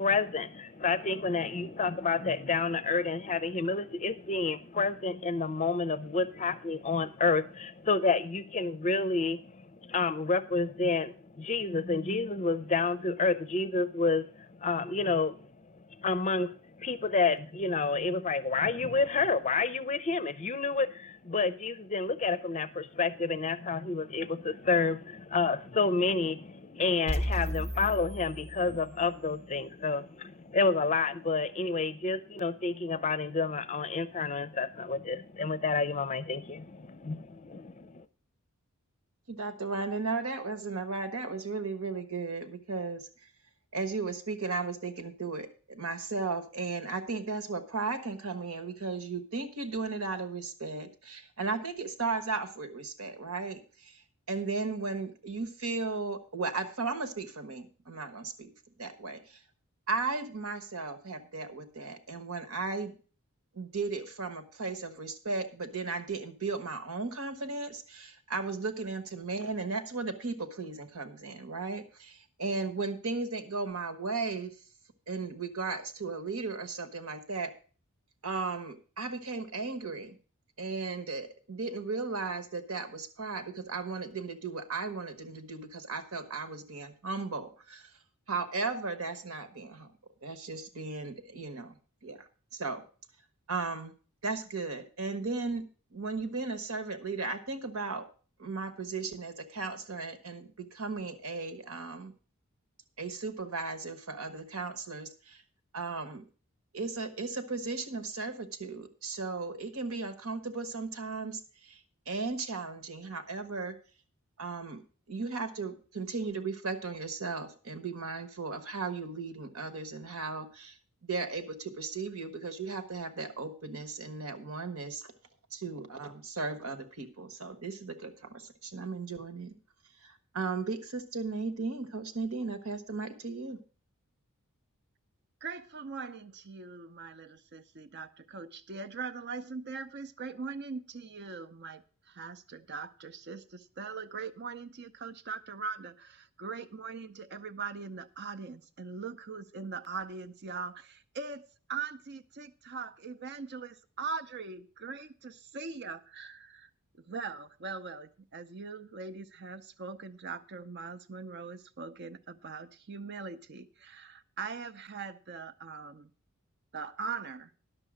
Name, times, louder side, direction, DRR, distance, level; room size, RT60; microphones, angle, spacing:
voice 1, 0.0-15.5 16.0-38.0, left 4 dB, 30° left, 15 dB, 0.5 m, -29 dB
sound 1, 27.1-29.1, equal, 30° right, 1.0 m, -34 dB
voice 2, 39.3-43.1 43.7-54.0 54.3-58.5 58.8-59.4 59.9-62.9 63.5-74.5 75.1-77.5 78.2-80.2 80.6-87.9 88.3-89.9 90.2-91.8 92.0-92.8 93.5-93.9 94.2-95.6 95.9-98.1 98.4-102.1 103.0-105.4 105.7-106.3 106.7-111.8 112.1-113.7 114.4-114.8 115.1-120.8 121.0-125.1 125.5-129.6 130.0-133.6, right 4 dB, 80° right, 10 dB, 1.4 m, -36 dB
voice 3, 135.4-166.1 166.7-167.5, right 5 dB, 50° right, 12 dB, 0.7 m, -41 dB
11.0 x 6.9 x 6.2 m, 0.39 s
head